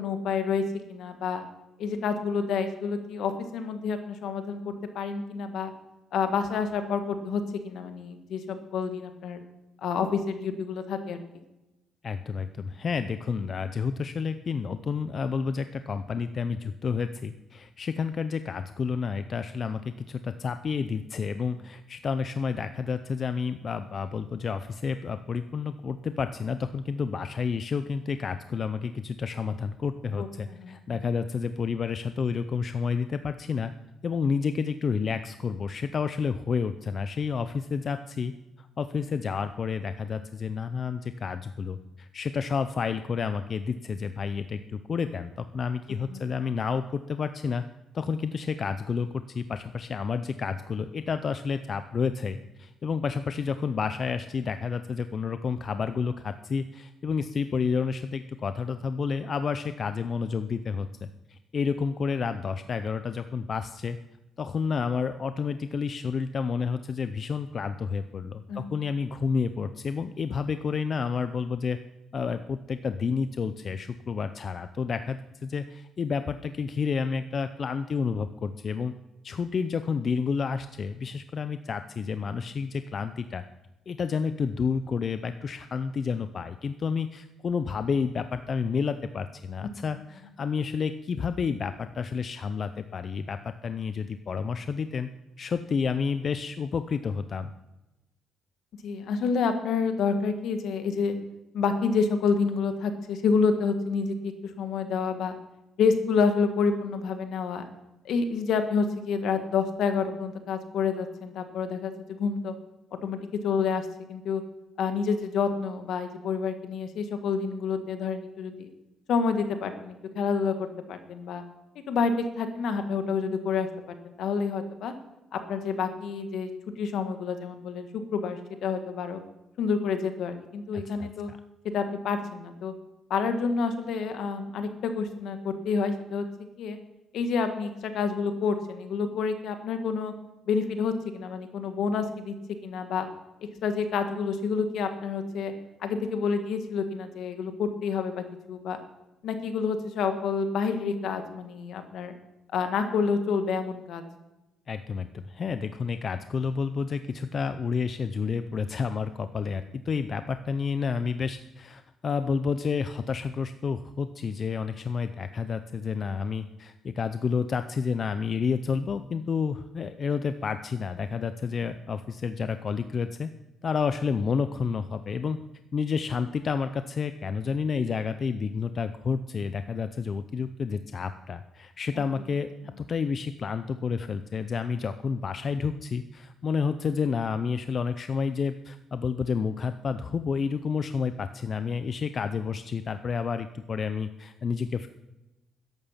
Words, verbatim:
কোনো উপায় রয়েছে কিনা? বা এই যে কাজগুলো দেয় সেগুলো কি অফিসের মধ্যে আপনার সমাধান করতে পারেন কিনা? বা আ বাসায় আসার পর করতে হচ্ছে কিনা? মানি যে সকল দিন আপনার আ অফিসের ডিউটি গুলো থাকে আরকি। একদম, একদম। হ্যাঁ, দেখুন আ যেহেতু আসলে একটি নতুন আ বলব যে একটা কোম্পানিতে আমি যুক্ত হয়েছি, সেখানকার যে কাজগুলো না এটা আসলে আমাকে কিছুটা চাপিয়ে দিচ্ছে এবং সেটা অনেক সময় দেখা যাচ্ছে যে আমি বা বা বলব যে অফিসে আ পরিপূর্ণ করতে পারছি না, তখন কিন্তু বাসায় এসেও কিন্তু এই কাজগুলো আমাকে কিছুটা সমাধান করতে হচ্ছে। করতে হয়। দেখা যাচ্ছে যে পরিবারের সাথে ঐরকম সময় দিতে পারছি না এবং নিজেকে যে একটু রিল্যাক্স করব সেটাও আসলে হয়ে উঠছে না। সেই অফিসে যাচ্ছি, অফিসে যাওয়ার পরে দেখা যাচ্ছে যে নানান যে কাজগুলো সেটা সব ফাইল করে আমাকে দিচ্ছে যে, "ভাই এটা একটু করে দেন।" তখন আমি কি হুম, হচ্ছে যে আমি নাও করতে পারছি না। তখন কিন্তু সে কাজগুলো করছি। পাশাপাশি আমার যে কাজগুলো এটা তো আসলে চাপ রয়েছে। এবং পাশাপাশি যখন বাসায় আসছি দেখা যাচ্ছে যে কোনরকম খাবারগুলো খাচ্ছি এবং স্ত্রী-পরিজনের সাথে একটু কথা-টথা বলে আবার সে কাজে মনোযোগ দিতে হচ্ছে। এইরকম করে রাত দশটা এগারোটা যখন বাজছে তখন না আমার অটোমেটিক্যালি শরীরটা মনে হচ্ছে যে ভীষণ ক্লান্ত হয়ে পড়ল। হুম, হুম। তখনই আমি ঘুমিয়ে পড়ছি এবং এভাবে করেই না আমার বলব যে আ প্রত্যেকটা দিনই চলছে শুক্রবার ছাড়া। তো দেখা যাচ্ছে যে এই ব্যাপারটাকে ঘিরে আমি একটা ক্লান্তি অনুভব করছি এবং ছুটির যখন দিনগুলো আসছে, বিশেষ করে আমি চাচ্ছি যে মানসিক যে ক্লান্তিটা, এটা যেন একটু দূর করে বা একটু শান্তি যেন পাই। কিন্তু আমি কোনোভাবেই ব্যাপারটা আমি মেলাতে পারছি না। হুম, আচ্ছা, হুম। আমি আসলে কিভাবে এই ব্যাপারটা আসলে সামলাতে পারি? এই ব্যাপারটা নিয়ে যদি পরামর্শ দিতেন, সত্যিই আমি বেশ উপকৃত হতাম। জি, আসলে আপনার দরকার কি যে এই যে বাকি যে সকল দিনগুলো থাকছে সেগুলোতে হচ্ছে নিজেকে একটু সময় দেওয়া বা রেস্ট গুলো আসলে পরিপূর্ণভাবে নেওয়া। এই যে আপনি হচ্ছে গিয়ে রাত দশটা এগারোটা পর্যন্ত কাজ করে যাচ্ছেন। তারপরে দেখা যাচ্ছে যে ঘুম তো অটোমেটিকই চলে আসছে। কিন্তু আ নিজের যে যত্ন বা এই যে পরিবারকে নিয়ে সেই সকল দিনগুলোতে ধরেন একটু যদি সময় দিতে পারতেন, একটু খেলাধুলা করতে পারতেন বা একটু বাইরে থাকে না হাঁটাহুটাও যদি করে আসতে পারতেন তাহলেই হয়তোবা আপনার যে বাকি যে ছুটির সময়গুলো যেমন বললেন শুক্রবার সেটা হয়তোবা আরো সুন্দর করে যেত আরকি। কিন্তু আচ্ছা, এখানে তো আচ্ছা। সেটা আপনি পারছেন না। তো পারার জন্য আসলে আ আরেকটা কোয়েশ্চেন আ করতেই হয় সেটা হচ্ছে গিয়ে এই যে আপনি এক্সট্রা কাজগুলো করছেন, এগুলো করে কি আপনার কোনো বেনিফিট হচ্ছে কিনা? মানে কোনো বোনাস কি দিচ্ছে কিনা? বা এক্সট্রা যে কাজগুলো সেগুলো কি আপনার হচ্ছে আগে থেকে বলে দিয়েছিল কিনা যে এগুলো করতেই হবে বা কিছু? বা নাকি এগুলো হচ্ছে সকল বাহিরেরই কাজ মানে আপনার আ না করলেও চলবে এমন কাজ? একদম, একদম। হ্যাঁ, দেখুন এই কাজগুলো বলব যে কিছুটা উড়ে এসে জুড়ে পড়েছে আমার কপালে আরকি। তো এই ব্যাপারটা নিয়ে না আমি বেশ আ বলব যে হতাশাগ্রস্ত হচ্ছি যে অনেক সময় দেখা যাচ্ছে যে না আমি এই কাজগুলো চাচ্ছি যে না আমি এড়িয়ে চলবো কিন্তু এ এড়োতে পারছি না। দেখা যাচ্ছে যে অফিসের যারা কলিগ রয়েছে তারাও আসলে মনঃক্ষুণ্ণ হবে এবং নিজের শান্তিটা আমার কাছে কেন জানি না এই জায়গাতেই বিঘ্নটা ঘটছে। দেখা যাচ্ছে যে অতিরিক্ত যে চাপটা সেটা একদম। আমাকে এতটাই বেশি ক্লান্ত করে ফেলছে যে আমি যখন বাসায় ঢুকছি মনে হচ্ছে যে না আমি আসলে অনেক সময় যে আ বলব যে মুখ হাত পা ধুবো এইরকমও সময় পাচ্ছি না। আমি এসে কাজে বসছি। তারপরে আবার একটু পরে আমি নিজেকে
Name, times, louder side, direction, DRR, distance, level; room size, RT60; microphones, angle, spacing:
voice 1, 0.0-1.4 1.8-5.7 6.1-9.4 9.8-11.2 30.2-31.0 46.1-46.3 68.5-68.7 98.8-101.1 101.5-105.3 105.8-107.6 108.0-112.5 113.0-114.4 114.8-118.7 119.1-121.4 121.9-123.7 124.0-124.9 125.3-126.5 126.8-129.2 129.6-131.3 131.7-132.7 133.1-136.2 136.6-136.8 137.1-140.1 140.5-142.3 142.6-143.1 143.6-145.5 145.8-148.8 149.2-152.1 152.5-154.0, left 5 dB, 75° left, 7 dB, 1.6 m, -28 dB
voice 2, 12.0-33.7 34.0-47.6 47.9-64.0 64.4-71.8 72.1-78.9 79.2-83.4 83.9-95.1 95.4-97.5 130.7-131.4 154.7-173.3 173.6-175.4 175.7-194.9, left 5 dB, 50° left, 10 dB, 0.6 m, -30 dB
13.5 x 11.0 x 5.8 m, 0.99 s
cardioid pair, 90°, 0 cm